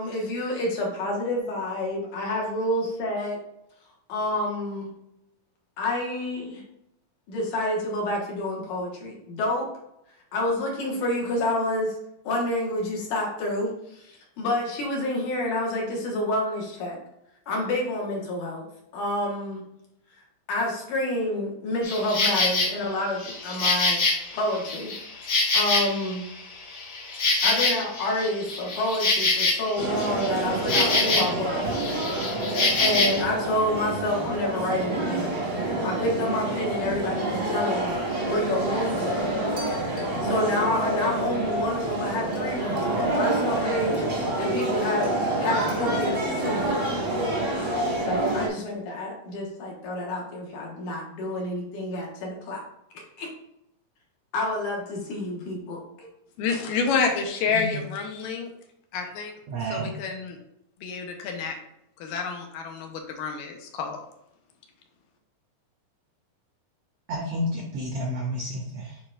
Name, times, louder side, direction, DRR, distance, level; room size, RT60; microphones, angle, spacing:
voice 1, 0.0-3.4 4.1-4.9 5.8-6.6 7.3-9.7 10.3-11.9 12.2-17.0 17.5-18.7 18.9-19.6 20.5-24.0 24.3-24.9 25.5-26.2 27.4-31.7 32.8-35.3 35.8-38.0 38.2-39.3 40.2-45.1 45.4-46.8 47.9-52.6 53.2-53.3 54.3-56.1, left 1 dB, 70° left, -2 dB, 2.9 m, -28 dB
Insect, 21.8-22.7 23.2-26.2 26.6-31.4 31.7-33.2, left 3 dB, 50° left, 1.7 m, -25 dB
sound 1, 29.8-48.5, right 1 dB, 40° right, 0.8 m, -27 dB
voice 2, 56.4-58.5 58.9-59.3 59.7-60.4 60.8-61.6 62.0-64.0, left 5 dB, 90° left, 3 dB, 2.6 m, -28 dB
voice 3, 57.5-57.8 59.5-59.9 67.1-69.0, equal, 85° right, 0 dB, 1.3 m, -30 dB
9.2 x 4.1 x 2.5 m, 0.80 s
omnidirectional pair, 3.9 m